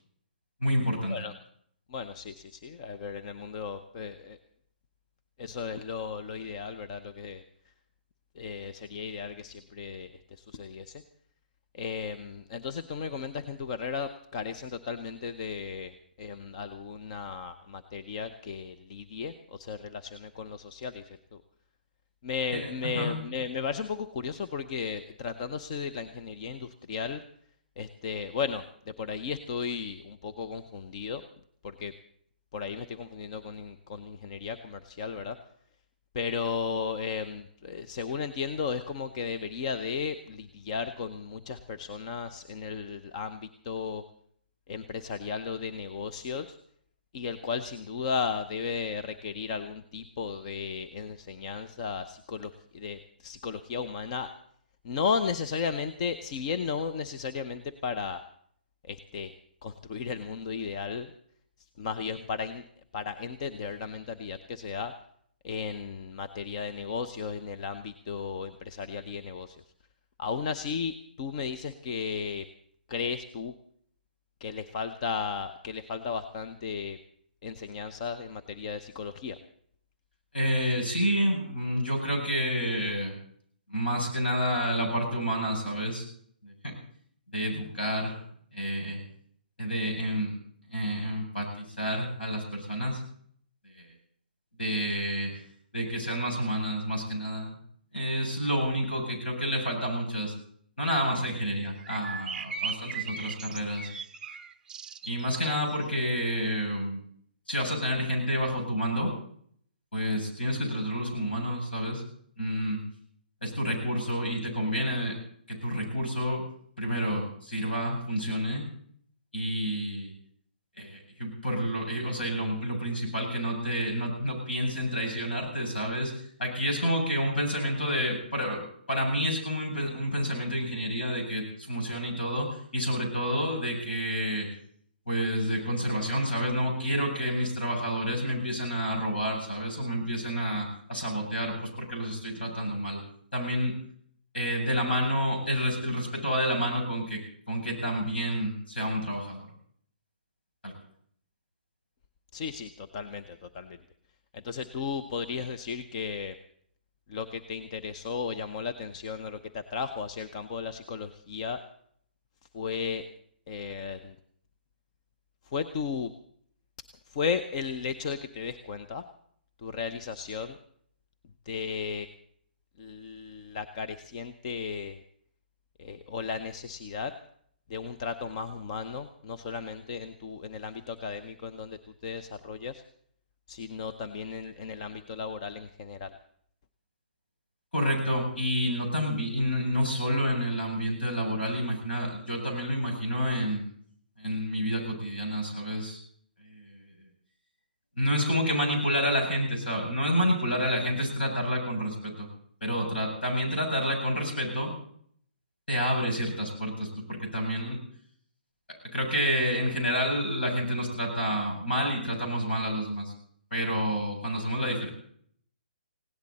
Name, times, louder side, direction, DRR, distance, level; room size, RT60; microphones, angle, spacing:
voice 1, 0.6-1.2 22.5-23.2 80.3-83.1 83.7-86.1 86.4-86.7 87.3-88.2 88.5-89.0 89.6-90.3 90.7-93.0 93.8-93.9 94.6-95.4 95.7-97.5 97.9-100.3 100.8-103.9 105.1-107.0 107.5-109.1 109.9-112.0 112.4-112.8 113.4-115.2 115.5-116.4 116.8-118.6 119.3-120.1 120.8-126.1 126.4-134.5 135.1-143.0 143.3-143.8 144.3-147.2 147.5-149.5 150.6-150.7 187.7-193.7 194.2-196.0 196.4-196.8 198.0-202.3 202.6-204.7 205.7-207.8 208.9-213.1 213.5-214.9, equal, 75° left, 2 dB, 7.9 m, -29 dB
voice 2, 1.9-4.4 5.4-7.4 8.4-11.0 11.7-21.4 22.2-27.2 27.8-31.2 31.6-31.9 32.5-35.4 36.1-44.0 44.7-46.6 47.1-54.3 54.8-58.2 58.9-59.3 59.6-61.1 61.8-62.6 62.9-64.9 65.4-69.6 70.2-72.4 72.9-73.5 74.4-77.0 77.4-79.4 105.4-105.6 152.3-153.8 154.3-156.3 157.1-161.6 162.5-163.1 163.5-164.1 165.5-166.1 167.1-169.0 169.6-170.6 171.5-172.1 172.8-175.0 175.8-177.1 177.7-182.8 183.5-186.1, left 6 dB, 40° left, 8 dB, 0.8 m, -35 dB
sound 1, 101.2-101.3 101.5-101.6 101.8-105.5, right 6 dB, 10° right, 0.6 m, -37 dB
19.0 x 17.5 x 4.2 m, 0.62 s
figure-of-eight pair, 135°, 5 cm